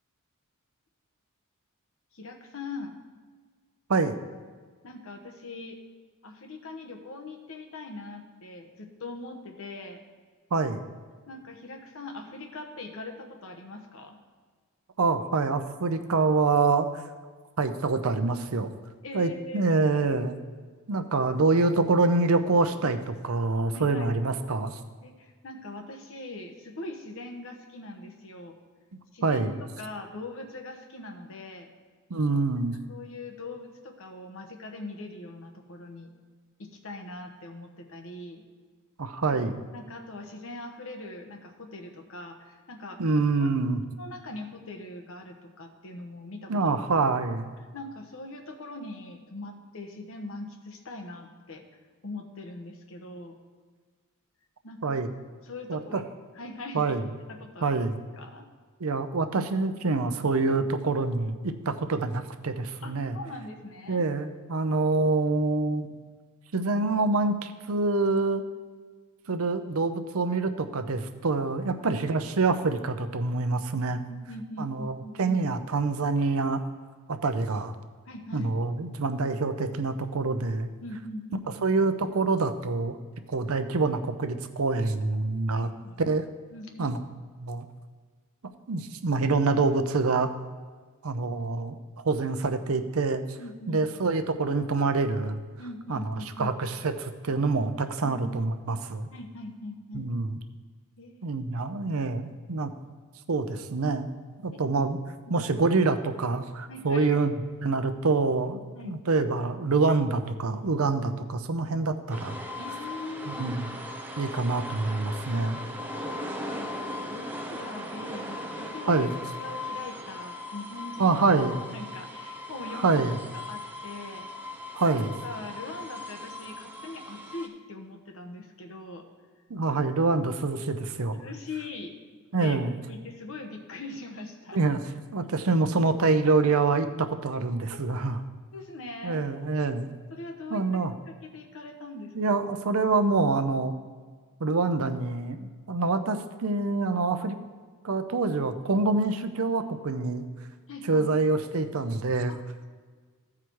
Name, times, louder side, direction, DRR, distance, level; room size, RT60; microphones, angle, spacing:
voice 1, 2.1-2.9 4.8-5.8 6.2-10.0 11.3-14.2 19.0-19.6 23.7-24.1 25.0-28.6 29.1-31.7 32.5-36.1 36.6-38.4 39.3-39.4 39.7-43.0 43.4-43.5 44.0-46.7 47.7-51.6 52.0-53.4 54.6-54.9 55.4-56.0 56.3-56.8 57.3-57.8 58.2-58.5 62.8-64.0 71.8-71.9 74.1-75.4 78.1-78.5 80.8-81.7 85.5-86.0 86.5-86.9 93.4-93.9 95.6-96.5 98.0-98.3 99.1-100.1 101.0-101.4 104.5-104.6 105.3-105.4 106.7-107.2 108.7-109.0 112.6-113.6 115.2-115.5 116.2-116.7 117.1-119.1 119.4-121.2 121.7-123.0 123.3-124.3 124.9-129.1 129.8-129.9 131.1-131.9 132.4-132.6 132.9-134.6 138.5-139.2 140.1-140.6 141.1-142.4 150.7-151.2 152.3-152.6, left 2 dB, 70° left, 4 dB, 1.1 m, -41 dB
voice 2, 10.5-10.8 15.0-17.0 17.6-18.7 19.1-20.4 20.9-24.8 29.2-29.5 32.1-32.7 39.0-39.6 43.0-43.8 46.5-47.5 54.8-55.1 55.7-56.0 56.7-57.1 57.6-58.0 58.8-63.2 63.9-65.9 66.5-68.4 69.3-74.0 74.6-76.6 77.1-77.7 78.3-80.7 81.6-83.0 83.3-85.7 86.0-86.3 86.8-87.0 87.4-87.6 88.7-90.3 91.0-93.4 93.7-95.4 95.9-99.1 99.9-100.4 101.2-102.7 103.3-104.1 104.4-105.0 105.3-112.4 113.3-113.7 114.2-115.6 118.9-119.1 121.0-121.6 122.7-123.2 124.7-125.1 129.5-131.2 132.3-132.7 134.5-134.8 135.1-138.2 139.0-139.9 140.5-140.9 142.1-143.7 144.4-147.4 147.8-150.2 150.9-152.4, right 3 dB, 75° right, 9 dB, 0.7 m, -26 dB
sound 1, 112.1-127.5, left 1 dB, 10° right, 0.8 m, -38 dB
14.0 x 4.8 x 4.7 m, 1.5 s
head